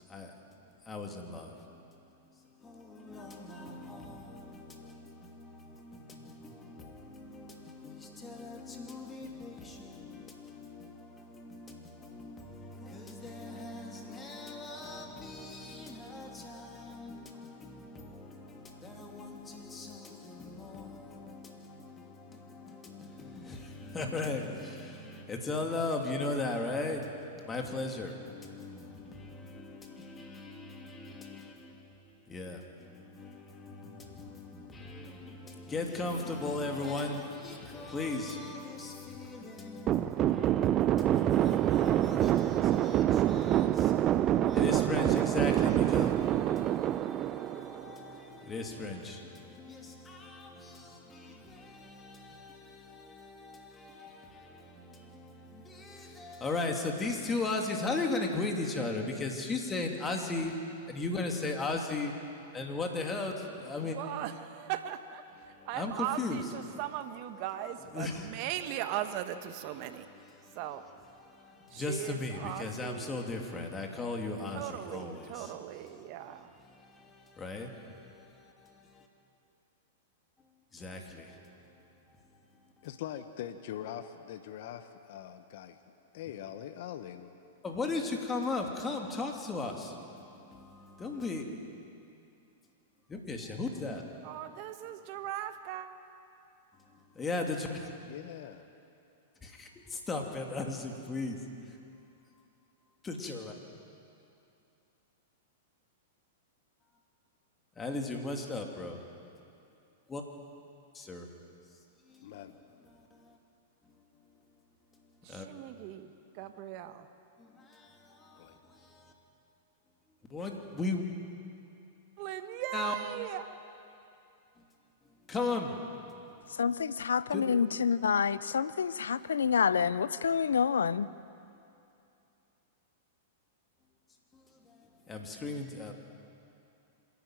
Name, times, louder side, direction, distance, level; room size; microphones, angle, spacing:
voice 1, 0.8-1.7 2.6-60.5 60.9-62.1 62.5-63.9 65.5-66.4 67.9-68.3 70.2-70.6 71.2-75.6 76.0-76.1 76.3-79.1 80.7-81.6 87.6-90.2 91.0-91.4 93.1-94.0 97.1-97.9 99.4-101.4 101.6-101.8 103.0-103.5 107.8-109.0 110.1-110.2 110.9-111.3 112.1-112.4 112.8-113.4 115.3-115.5 117.4-119.1 120.3-121.0 122.7-122.9 125.3-125.8 127.3-127.5 134.3-135.9, left 3 dB, 20° left, 2.7 m, -38 dB
sound 1, 39.9-48.2, right 12 dB, 35° right, 0.5 m, -26 dB
voice 2, 63.8-65.2 65.6-70.1 70.5-70.9 71.7-73.2 74.5-76.5 94.2-95.9 115.2-117.1 122.2-123.5, right 12 dB, 50° right, 1.3 m, -38 dB
voice 3, 82.8-85.8 86.1-87.3 98.0-98.7 112.2-112.6 118.4-118.6, left 10 dB, 60° left, 1.1 m, -42 dB
voice 4, 126.6-131.1, left 6 dB, 85° left, 0.5 m, -28 dB
26.0 x 11.0 x 9.2 m
hypercardioid pair, 115°, 0 cm